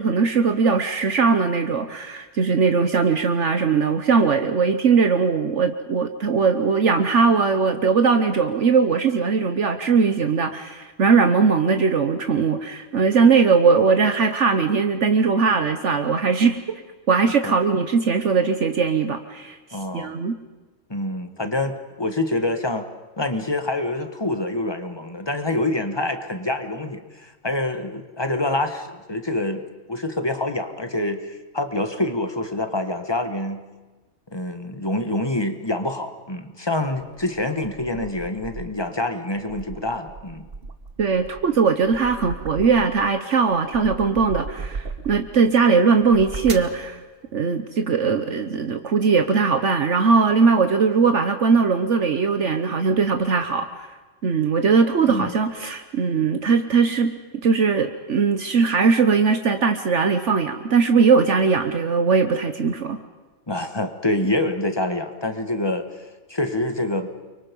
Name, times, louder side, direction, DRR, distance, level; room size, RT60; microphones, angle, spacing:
voice 1, 0.0-16.6 17.1-20.4 41.0-47.0 47.3-53.9 54.2-57.1 57.4-63.0, right 5 dB, 65° right, 8 dB, 1.4 m, -20 dB
voice 2, 19.7-20.1 20.9-22.9 23.2-29.6 29.9-33.6 34.3-40.5 55.1-55.4 63.5-65.9 66.3-67.1, left 2 dB, 20° left, 7 dB, 1.7 m, -26 dB
sound 1, 37.0-38.9 39.4-43.1 43.5-45.4 46.0-46.8, right 4 dB, 50° right, 1.5 m, -36 dB
30.0 x 24.0 x 5.4 m, 1.2 s
omnidirectional pair, 1.4 m